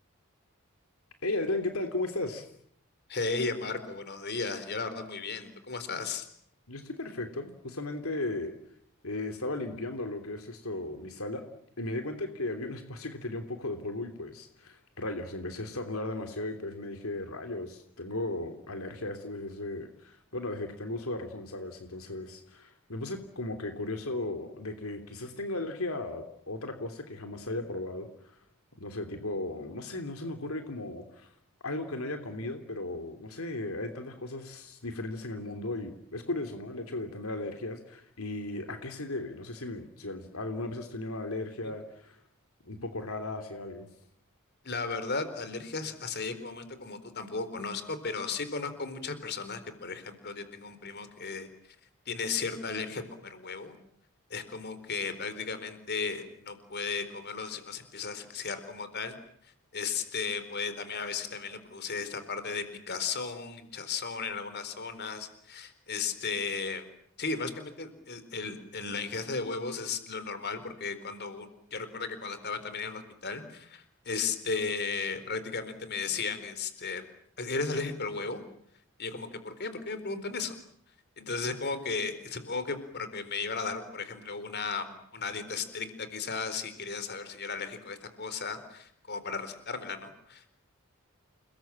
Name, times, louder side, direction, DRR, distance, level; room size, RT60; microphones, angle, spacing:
voice 1, 1.2-2.5 6.7-8.6 9.0-11.4 11.8-28.4 28.8-31.3 31.6-42.2 42.6-43.9, left 2 dB, 80° left, 6 dB, 3.1 m, -36 dB
voice 2, 3.1-6.3 41.6-41.7 44.6-51.5 52.1-53.8 54.3-59.2 59.7-66.9 67.2-77.0 77.4-78.4 79.0-80.6 81.2-90.5, left 4 dB, 50° left, 11 dB, 4.2 m, -35 dB
30.0 x 21.5 x 9.0 m, 0.68 s
head